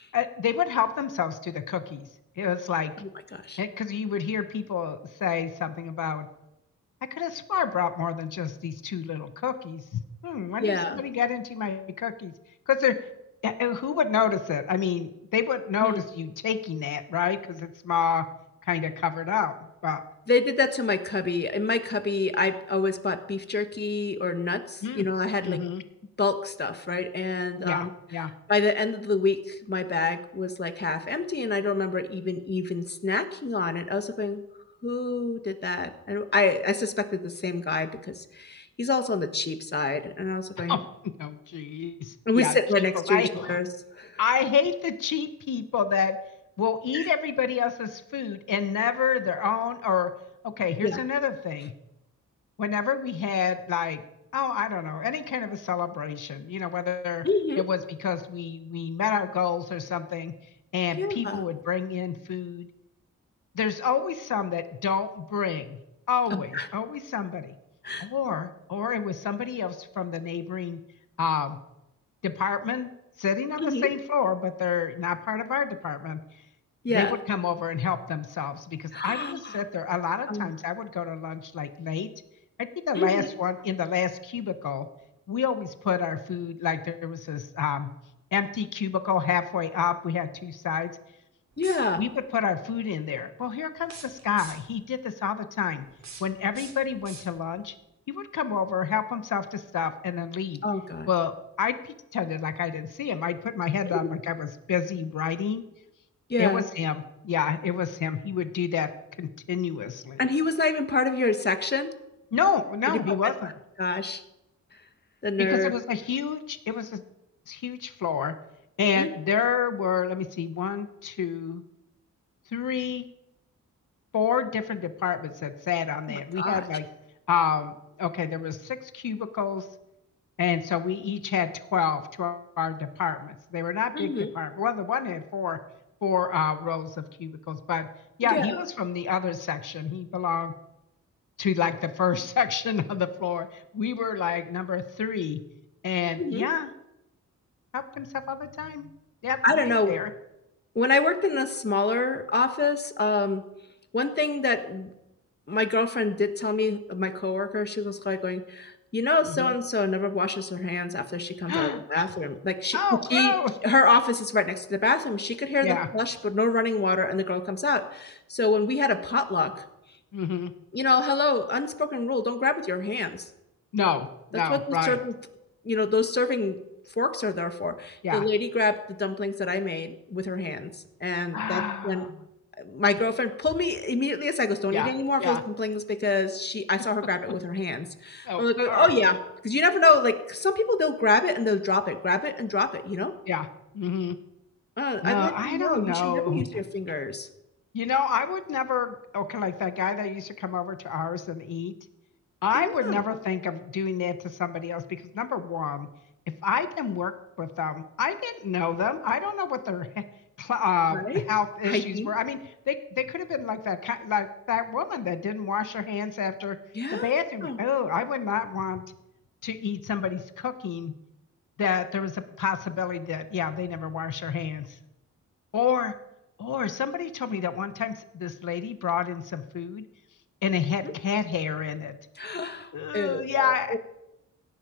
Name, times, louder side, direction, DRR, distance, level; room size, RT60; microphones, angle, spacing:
voice 1, 0.1-2.1 2.4-2.9 3.6-6.3 7.1-12.3 12.7-13.0 13.4-18.3 18.6-19.5 19.8-20.0 24.8-25.1 25.4-25.8 27.6-27.9 28.1-28.3 40.6-40.8 41.2-42.6 43.1-43.6 44.2-46.2 46.6-50.1 50.4-51.7 52.6-54.0 54.3-57.3 57.6-60.3 60.7-62.7 63.5-65.8 66.1-67.5 68.0-70.8 71.2-71.6 72.2-72.9 73.2-76.2 76.9-82.1 82.6-84.9 85.3-87.9 88.3-90.9 91.9-95.9 96.2-97.7 98.1-100.6 101.1-105.6 106.4-108.9 109.2-110.2 112.3-113.5 115.5-117.0 117.5-118.3 118.8-121.6 122.5-123.0 124.1-126.9 127.3-127.7 128.0-129.7 130.4-135.6 136.0-137.9 138.2-140.5 141.4-145.4 145.8-146.7 147.7-148.9 149.2-150.1 159.3-159.5 161.5-162.0 162.7-163.5 165.6-165.9 170.1-170.5 173.7-175.0 178.0-178.3 181.3-182.1 184.7-184.9 185.2-185.4 188.3-188.9 193.3-193.5 193.7-194.2 195.0-196.6 197.7-201.7 202.4-205.9 206.4-207.1 207.4-210.0 210.4-216.6 216.9-218.8 219.4-220.9 221.6-224.7 225.5-225.9 226.4-229.8 230.4-232.0 232.7-233.8, left 8 dB, 75° left, 12 dB, 0.9 m, -28 dB
voice 2, 10.6-11.0 15.8-16.0 20.3-25.6 26.2-27.9 28.5-34.4 34.8-40.8 42.3-43.7 44.0-44.2 46.9-47.1 50.8-51.0 57.2-57.6 61.0-61.4 66.3-66.7 67.8-68.1 73.6-73.9 76.8-77.2 78.9-79.6 80.3-80.5 82.9-83.3 91.6-92.0 100.6-101.1 103.9-104.1 106.3-106.7 110.2-111.9 112.9-113.1 113.8-114.2 115.2-115.7 118.9-119.1 126.1-126.6 133.9-134.3 138.2-138.6 146.2-146.5 149.4-150.0 150.7-153.4 153.9-154.9 155.5-162.8 163.1-163.3 163.6-169.5 170.7-173.3 174.5-175.1 175.6-176.6 177.0-178.7 179.0-182.0 182.6-189.2 189.4-193.1 194.8-197.3 202.5-203.0 210.9-211.2 211.6-212.1 216.7-217.1 217.4-217.6 230.8-230.9 232.2-233.8, left 4 dB, 30° left, 9 dB, 1.5 m, -26 dB
sound 1, 91.5-92.2 93.8-94.9 95.8-97.7, right 4 dB, 55° right, 2.7 m, -46 dB
16.5 x 11.5 x 5.1 m, 0.88 s
cardioid pair, 80°, 32 cm